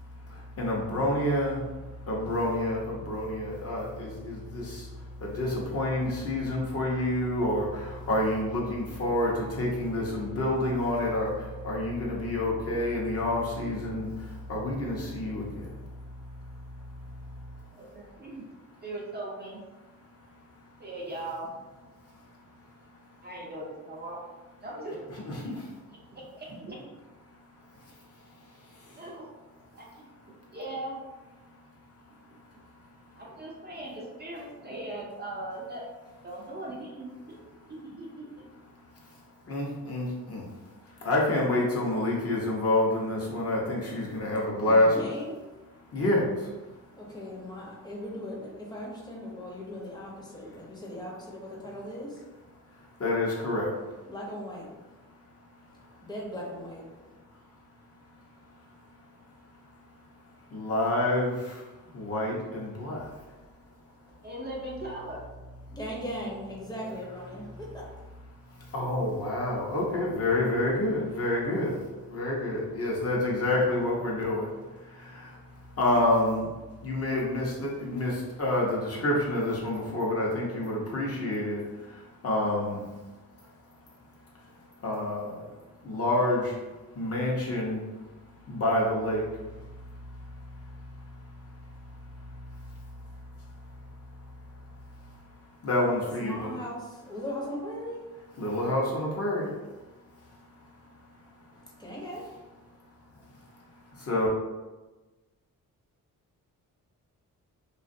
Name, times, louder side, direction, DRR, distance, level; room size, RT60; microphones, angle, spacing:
voice 1, 0.6-1.6 2.1-4.8 5.2-11.3 11.6-14.1 14.5-15.6 25.1-25.5 39.5-40.4 41.0-45.0 45.9-46.2 53.0-53.7 60.5-61.5 61.9-63.0 68.7-71.8 72.1-74.5 75.8-76.5 76.8-81.6 82.2-82.8 84.8-85.3 85.8-86.5 87.0-87.8 88.5-89.2 95.6-96.5 98.4-99.5 104.1-104.3, left 1 dB, 45° left, -4 dB, 0.8 m, -28 dB
voice 2, 17.7-18.4 18.8-19.6 20.8-21.5 23.2-24.2 24.6-25.5 26.1-27.0 28.9-29.3 30.5-30.9 32.3-32.4 33.2-35.8 36.2-38.3 64.2-65.2 66.8-66.9, right 1 dB, 30° right, -3 dB, 0.5 m, -39 dB
voice 3, 44.6-45.3 47.0-52.1 54.1-54.7 56.0-56.8 65.7-67.8 96.2-98.0 101.8-102.2, equal, 10° left, -3 dB, 0.7 m, -38 dB
2.4 x 2.4 x 2.5 m, 1.2 s
cardioid pair, 90°, 35 cm